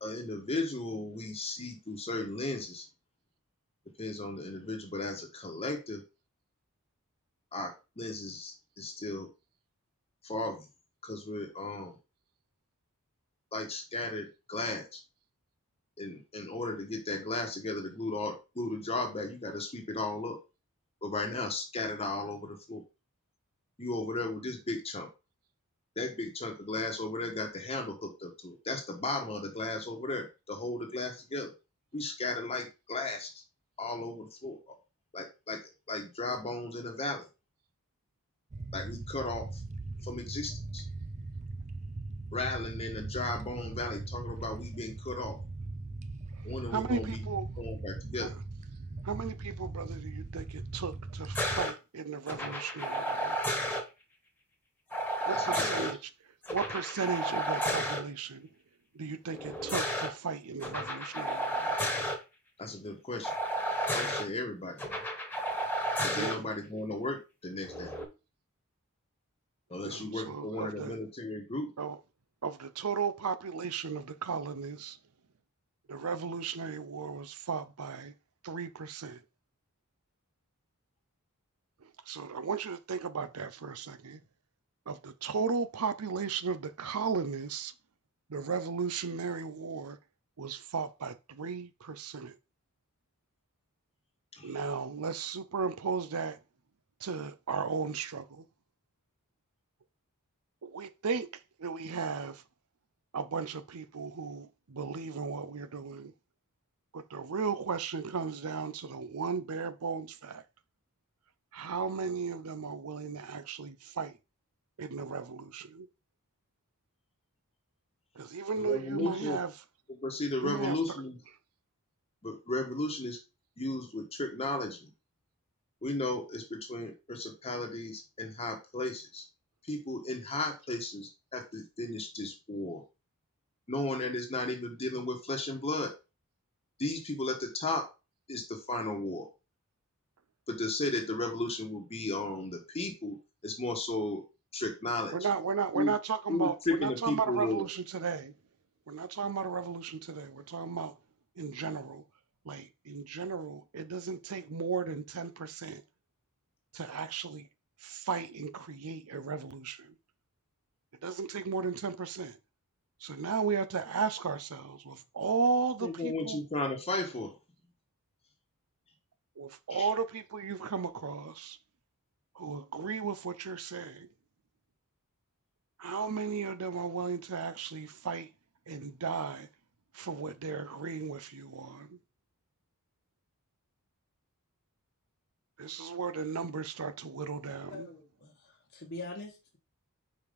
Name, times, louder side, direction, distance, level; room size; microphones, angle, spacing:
voice 1, 0.0-2.8 4.0-6.0 7.5-9.3 10.2-10.6 11.0-12.0 13.5-15.0 16.0-20.4 21.0-22.8 23.8-25.1 26.0-31.5 31.9-33.3 33.8-34.7 35.1-35.6 35.9-37.3 38.7-39.6 40.0-40.8 42.3-45.4 46.4-47.2 47.6-48.3 55.3-55.9 62.6-63.3 63.9-64.8 66.0-67.9 69.7-71.7 94.3-94.5 118.6-119.4 119.9-121.2 122.2-123.2 123.6-124.8 125.8-129.2 129.7-132.8 133.7-135.9 136.8-137.9 138.3-139.3 140.5-143.2 143.4-144.2 144.5-145.1 145.7-145.9 146.3-147.6 165.8-167.3 169.7-169.9, left 2 dB, 25° left, 1.2 m, -35 dB
sound 1, 38.5-51.7, right 3 dB, 30° right, 0.5 m, -40 dB
voice 2, 46.7-47.6 48.2-48.3 49.0-53.4 55.3-56.1 56.5-58.5 58.9-61.8 66.1-66.5 69.8-71.0 71.8-72.0 72.4-75.0 75.9-78.1 78.4-79.2 82.1-84.2 84.9-87.7 88.3-90.0 90.4-92.4 94.4-96.4 97.0-98.4 100.6-101.3 101.6-102.4 103.1-106.1 106.9-110.4 111.5-114.2 114.8-115.9 118.2-119.5 120.4-121.0 145.1-148.3 148.9-151.0 151.4-152.0 152.4-155.8 156.7-157.5 157.8-159.9 161.0-162.4 163.0-166.4 169.4-171.6 172.4-174.1 175.8-178.3 178.7-179.5 179.9-182.0 185.6-187.9, right 5 dB, 70° right, 0.6 m, -35 dB
sound 2, 51.3-51.7 52.3-53.8 54.9-55.9 56.4-58.0 59.3-60.1 60.6-62.2 63.2-64.2 64.8-66.4 67.6-68.0, equal, 10° left, 1.5 m, -32 dB
voice 3, 187.7-189.6, left 2 dB, 50° left, 1.2 m, -44 dB
5.1 x 4.9 x 5.2 m
head